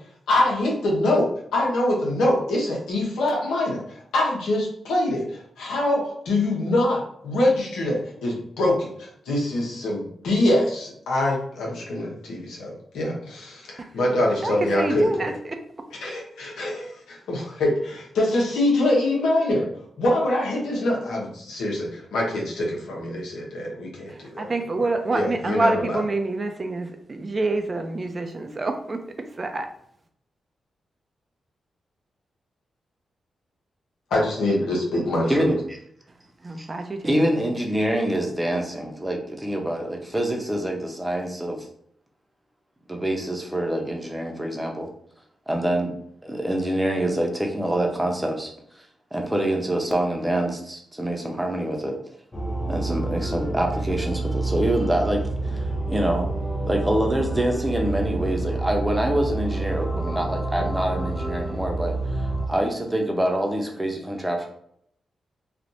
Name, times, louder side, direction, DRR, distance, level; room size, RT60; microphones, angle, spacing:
voice 1, 0.3-15.1 16.0-19.7 20.0-24.5 24.7-24.9 25.1-26.0 34.1-35.6, left 1 dB, 85° left, -3 dB, 0.9 m, -24 dB
voice 2, 14.4-15.6 24.1-29.7 36.4-37.2, right 2 dB, 40° right, 6 dB, 0.6 m, -27 dB
voice 3, 37.0-41.7 42.9-44.9 45.5-45.9 46.2-48.5 49.1-52.0 52.7-55.2 55.5-56.3 56.6-64.5, right 1 dB, 15° right, 2 dB, 0.8 m, -25 dB
sound 1, 52.3-62.5, right 2 dB, 30° left, 0.7 m, -28 dB
3.4 x 2.4 x 2.6 m, 0.68 s
supercardioid pair, 45°, 0 cm